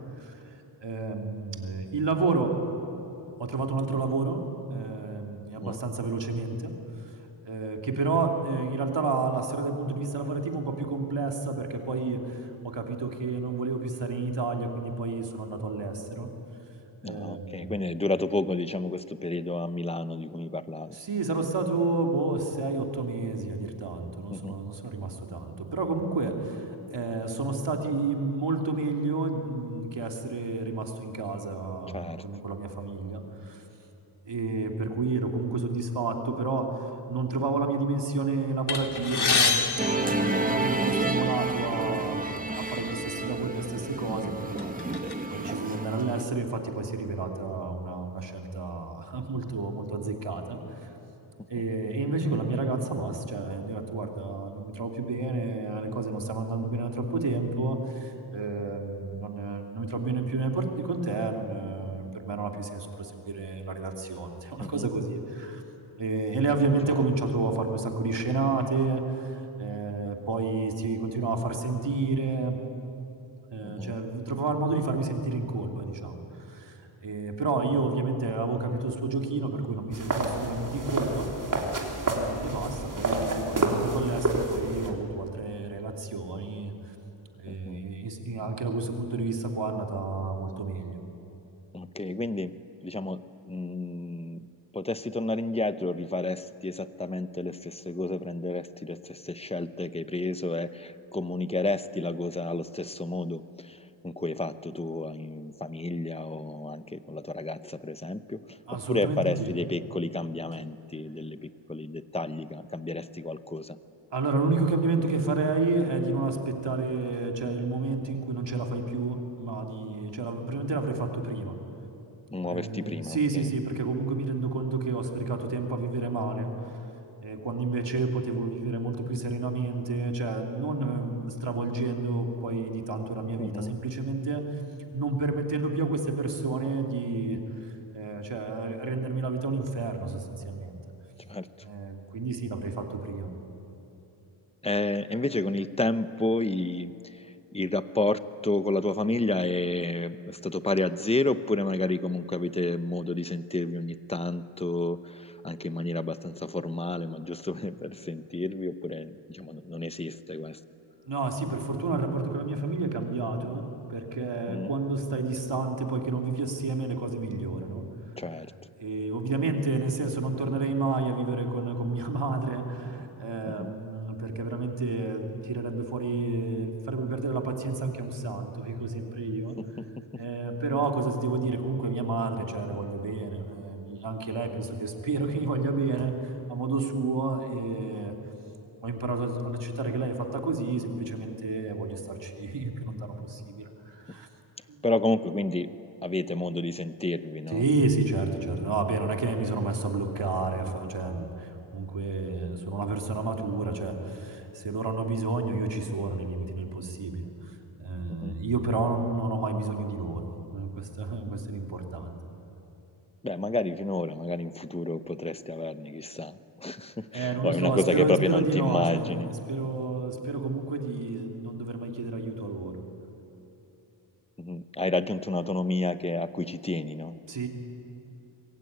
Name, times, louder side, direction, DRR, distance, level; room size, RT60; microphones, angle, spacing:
voice 1, 0.8-2.5 3.4-4.4 4.7-6.7 7.4-16.3 17.0-17.8 20.9-33.6 34.3-36.7 37.1-44.6 45.3-50.9 51.5-65.6 66.0-72.6 73.5-76.2 76.5-81.3 82.0-86.7 87.4-91.0 108.7-109.5 114.1-121.5 122.4-126.7 127.2-134.6 134.9-140.8 141.6-143.3 161.1-167.8 168.8-179.5 180.2-188.1 188.8-194.3 194.7-194.8 197.5-207.5 207.8-212.2 217.1-219.2 219.5-222.8 227.3-227.5, right 3 dB, 60° right, 3 dB, 2.9 m, -30 dB
voice 2, 17.0-21.0 24.3-24.6 31.9-32.2 64.6-64.9 66.9-67.0 73.6-74.0 87.5-87.9 91.7-92.6 92.8-93.2 93.5-94.5 94.7-103.8 104.0-108.4 108.7-113.8 122.3-123.5 133.4-133.7 141.3-141.5 144.6-160.6 164.5-164.7 168.2-168.5 173.5-173.8 194.8-195.7 196.0-197.6 208.2-208.4 213.2-219.3 224.4-227.1, left 2 dB, 15° left, 12 dB, 0.7 m, -31 dB
sound 1, 38.7-41.0 41.8-42.0 42.3-42.5 43.3-43.5 44.0-45.1, left 4 dB, 55° left, 2.4 m, -27 dB
Musical instrument, 39.8-46.2, right 2 dB, 15° right, 1.2 m, -30 dB
sound 2, 79.9-84.9, right 2 dB, 40° right, 3.4 m, -29 dB
25.5 x 22.0 x 9.4 m, 3.0 s
wide cardioid pair, 140°, 47 cm